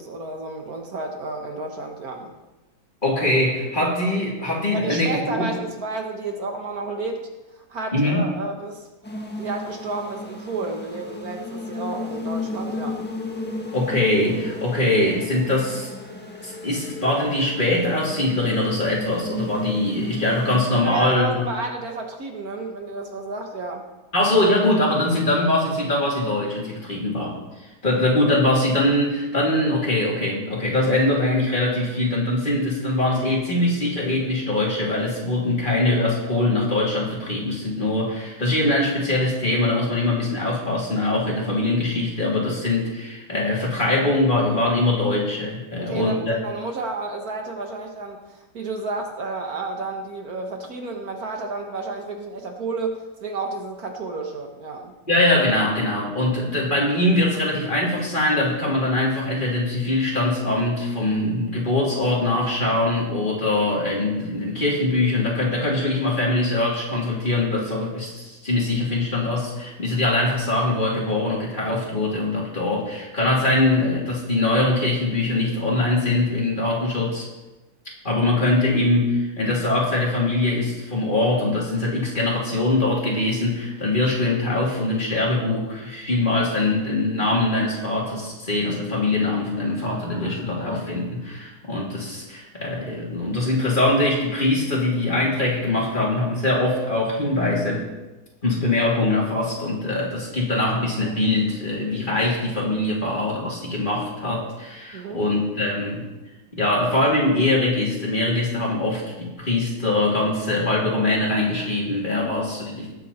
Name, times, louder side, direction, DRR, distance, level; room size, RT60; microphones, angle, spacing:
voice 1, 0.0-2.3 4.7-7.3 7.6-8.9 9.4-13.1 20.8-23.8 28.1-28.2 45.8-54.9 104.9-105.2 112.2-112.5, right 3 dB, 65° right, 3 dB, 1.8 m, -31 dB
voice 2, 3.0-5.5 7.9-8.2 13.7-15.9 16.4-21.5 24.1-27.4 27.8-46.4 55.1-77.3 78.0-97.9 98.4-106.0 106.5-112.9, left 2 dB, 30° left, -4 dB, 3.3 m, -22 dB
sound 1, 9.0-20.8, left 1 dB, 5° left, 1.4 m, -33 dB
19.0 x 8.0 x 4.3 m, 1.1 s
omnidirectional pair, 1.7 m